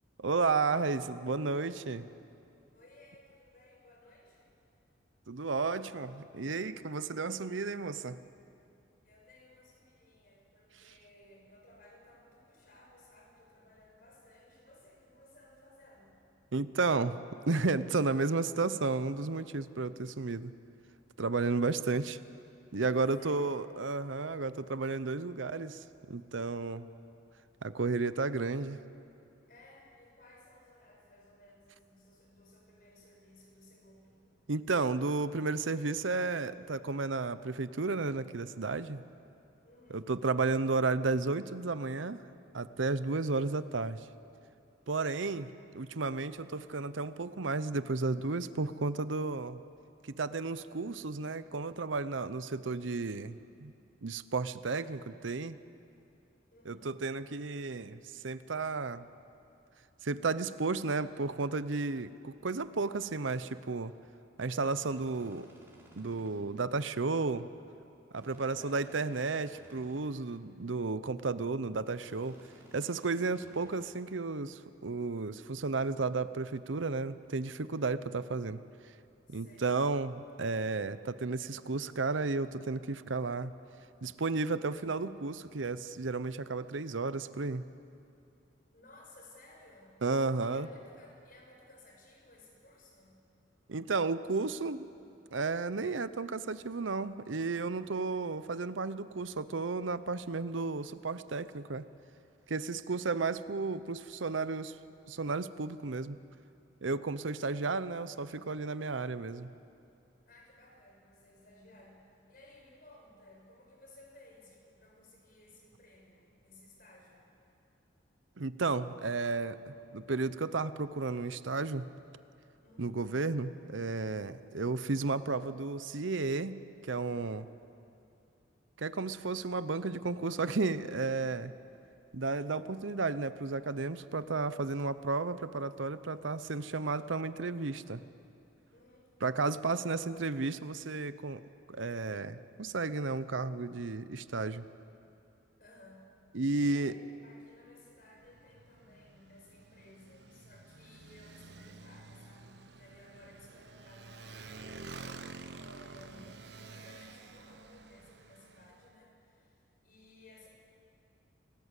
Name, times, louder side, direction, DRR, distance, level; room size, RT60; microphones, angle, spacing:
voice 1, 0.2-2.0 5.3-8.2 16.5-17.2 17.5-20.5 21.2-22.2 22.7-26.9 27.6-28.8 34.5-39.0 39.9-42.2 42.5-44.0 44.9-49.6 50.0-53.7 54.0-55.6 56.7-59.1 60.0-63.9 64.4-65.5 66.0-67.5 68.1-72.4 72.7-78.6 79.3-83.5 84.0-87.6 90.0-90.7 93.7-94.9 95.3-101.8 102.5-104.8 105.1-106.2 106.8-109.5 118.4-121.9 122.8-127.5 128.8-131.5 132.1-138.0 139.2-141.4 141.7-144.6 146.3-146.9, right 3 dB, 85° right, 14 dB, 0.8 m, -33 dB
voice 2, 2.7-4.5 9.0-16.1 23.1-23.6 29.5-34.2 39.6-40.1 56.5-56.9 68.4-68.9 79.3-79.8 88.7-90.0 90.5-93.2 110.2-112.0 112.3-117.3 122.6-122.9 138.7-139.1 145.6-146.0 146.6-155.2 155.5-160.5, left 1 dB, 50° left, 0 dB, 6.1 m, -58 dB
sound 1, 64.4-66.3 68.1-70.0 71.8-73.7, right 1 dB, 10° right, 4.6 m, -57 dB
Motorcycle, 148.2-158.9, right 3 dB, 60° right, 0.9 m, -50 dB
29.5 x 19.0 x 8.3 m, 2.7 s
head